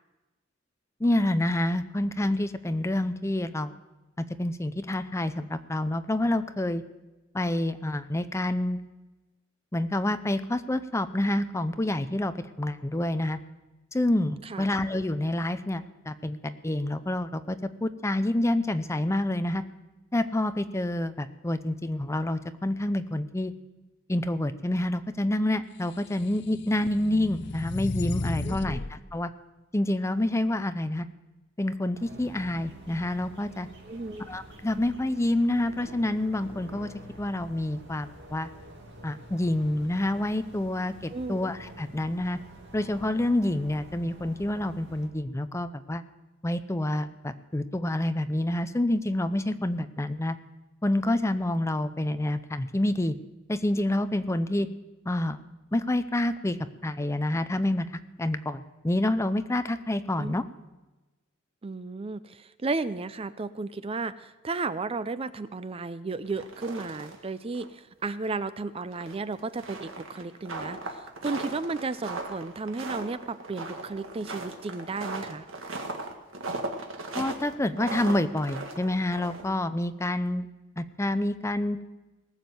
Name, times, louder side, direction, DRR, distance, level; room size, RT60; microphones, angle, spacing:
voice 1, 1.0-3.7 4.2-6.8 7.3-8.8 9.7-12.3 12.6-13.4 13.9-19.6 20.1-23.5 24.1-29.3 29.7-31.1 31.6-33.7 34.3-38.5 39.0-42.4 42.7-46.0 46.4-50.4 50.8-53.2 53.5-54.7 55.1-55.4 55.7-56.6 56.8-60.5 77.1-80.5 80.8-81.8, left 1 dB, 15° left, 11 dB, 0.6 m, -28 dB
sound 1, 26.0-28.9, left 2 dB, 60° left, 0.6 m, -34 dB
voice 2, 28.4-28.8 33.9-34.3 41.1-41.4 60.2-60.4 61.6-75.5, right 3 dB, 30° right, 14 dB, 0.4 m, -34 dB
sound 2, 31.9-45.1, right 1 dB, 60° right, 2.5 m, -48 dB
sound 3, 66.3-67.3 67.5-67.7 68.1-68.2 68.9-79.6, right 2 dB, 80° right, 1.8 m, -37 dB
19.0 x 7.3 x 7.8 m, 1.1 s
head